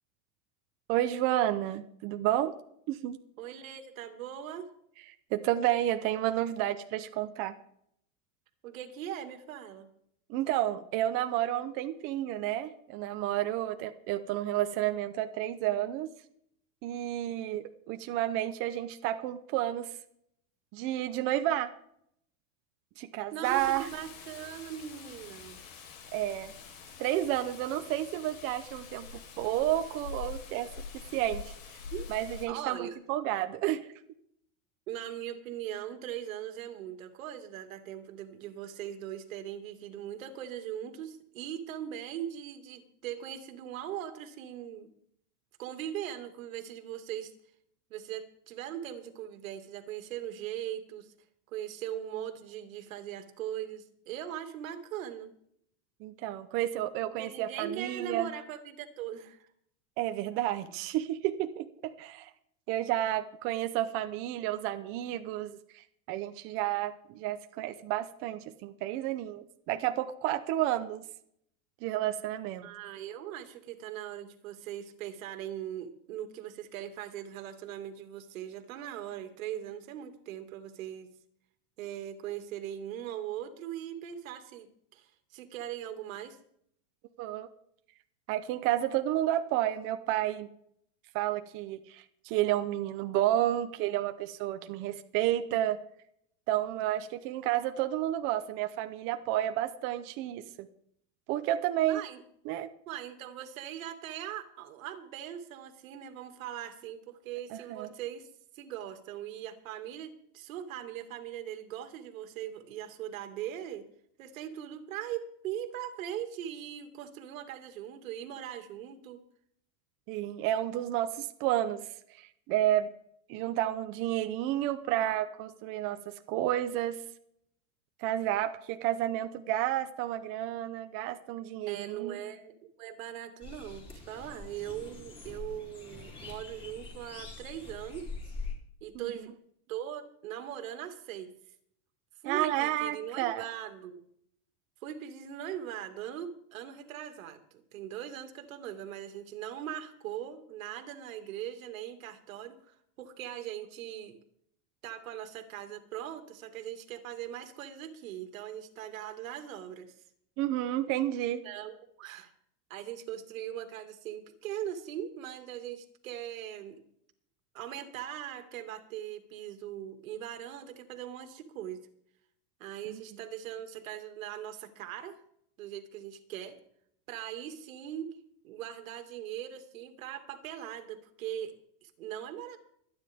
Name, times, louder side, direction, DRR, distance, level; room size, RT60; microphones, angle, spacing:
voice 1, 0.9-2.6 2.9-3.2 5.3-7.5 10.3-16.1 16.8-19.9 20.7-21.7 23.0-23.9 26.1-26.5 27.0-29.1 29.4-30.7 31.1-31.4 32.1-33.9 56.0-58.3 60.0-62.3 62.7-71.0 71.8-72.7 87.2-87.5 88.3-90.5 91.1-95.8 96.5-100.7 101.3-102.0 102.5-102.7 107.5-107.9 120.1-121.8 122.2-122.9 123.3-127.0 128.0-132.2 138.9-139.1 142.2-143.5 160.4-161.4 172.9-173.0, right 13 dB, 30° right, 8 dB, 0.7 m, -31 dB
voice 2, 3.4-4.7 8.6-9.9 23.3-25.6 31.9-32.1 32.5-33.0 34.9-44.9 45.6-47.3 47.9-51.1 51.5-55.3 57.2-59.5 72.6-81.1 81.8-86.4 101.9-102.2 102.9-108.3 108.5-113.8 114.2-119.2 131.7-138.1 138.8-139.3 139.7-141.3 142.2-144.0 144.8-154.2 154.8-159.9 161.4-162.3 162.7-166.8 167.5-171.9 172.6-175.2 175.6-176.6 177.1-178.1 178.4-181.5 181.8-182.6, right 10 dB, 85° right, 6 dB, 2.4 m, -40 dB
Rain, 23.4-32.5, left 5 dB, 85° left, 4.4 m, -45 dB
Tropical Dawn Calmer, 133.4-138.5, left 4 dB, 15° left, 3.5 m, -43 dB
25.0 x 9.8 x 3.6 m, 0.68 s
supercardioid pair, 170°, 40 cm